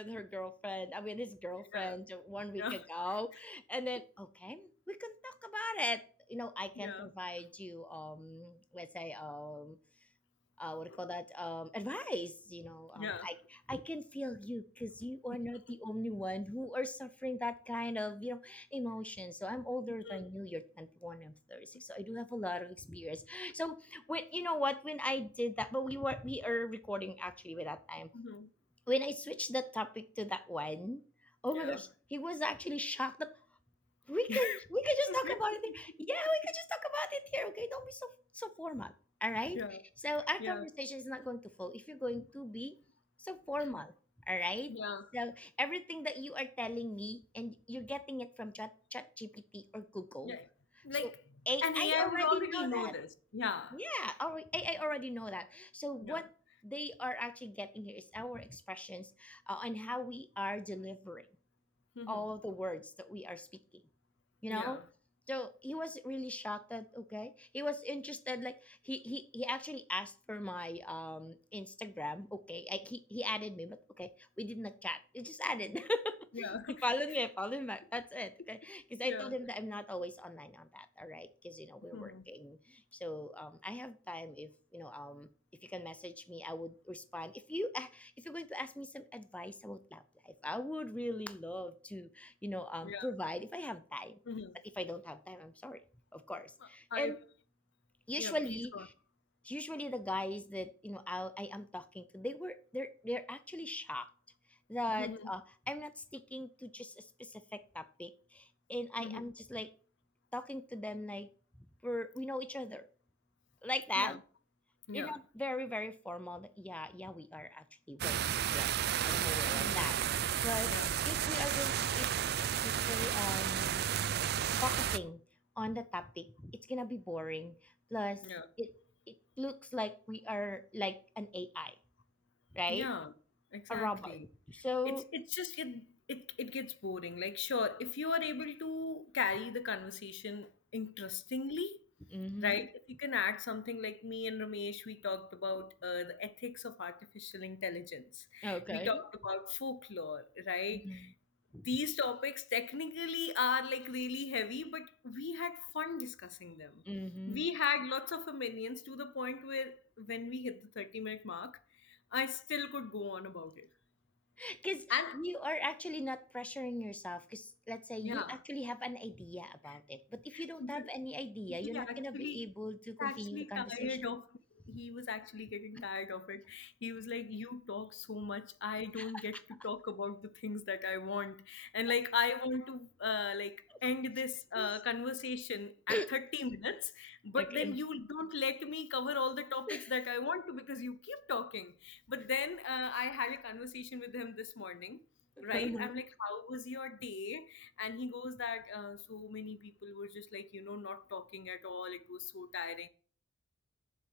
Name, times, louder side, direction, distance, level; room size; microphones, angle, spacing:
voice 1, 0.0-6.0 6.3-9.8 10.6-28.1 28.9-31.0 31.4-33.3 34.1-38.1 38.3-38.9 39.2-39.6 40.0-42.7 43.2-43.9 44.3-44.7 45.1-50.3 50.9-51.1 51.5-52.9 53.7-56.3 56.6-61.3 62.1-63.5 64.4-64.8 65.3-76.6 76.8-85.3 85.6-94.2 94.8-95.8 96.1-97.2 98.1-98.9 99.4-104.1 104.7-109.7 110.3-111.3 111.8-112.9 113.6-114.2 114.9-118.7 119.0-120.7 121.0-122.1 122.6-123.9 124.6-125.2 125.6-128.2 128.6-128.7 129.4-131.7 132.5-132.9 133.7-134.2 134.5-135.0 142.1-142.6 148.4-148.9 150.7-151.1 151.5-151.7 156.9-157.5 164.4-174.0 174.7-174.8 179.0-179.3 184.6-184.7 185.9-186.1 187.4-187.8 189.7-189.9 195.5-195.9, left 1 dB, 5° left, 0.6 m, -39 dB
voice 2, 2.6-3.4 6.7-7.1 10.9-11.0 13.0-13.3 20.0-20.2 28.1-28.5 31.5-31.9 34.3-34.6 35.1-35.4 39.5-39.8 40.1-40.7 42.2-42.3 43.6-43.8 44.7-45.1 50.2-50.5 50.8-54.1 56.0-56.3 62.0-62.3 64.5-64.9 76.3-77.2 79.0-79.4 81.9-82.3 92.8-93.1 94.3-94.6 96.6-97.2 98.1-98.9 104.9-105.3 109.0-109.3 113.9-114.2 114.9-115.2 119.5-119.9 120.6-120.9 128.2-128.5 132.7-133.1 133.5-134.2 134.8-141.8 142.4-142.7 143.0-151.1 151.6-156.8 157.3-161.6 161.9-163.7 164.9-165.2 168.0-168.4 169.6-169.8 170.3-170.9 171.5-172.4 173.0-174.2 174.7-195.0 195.4-202.9, left 5 dB, 60° left, 0.6 m, -38 dB
sound 1, 118.0-125.0, right 9 dB, 50° right, 0.4 m, -32 dB
7.4 x 7.1 x 7.8 m
head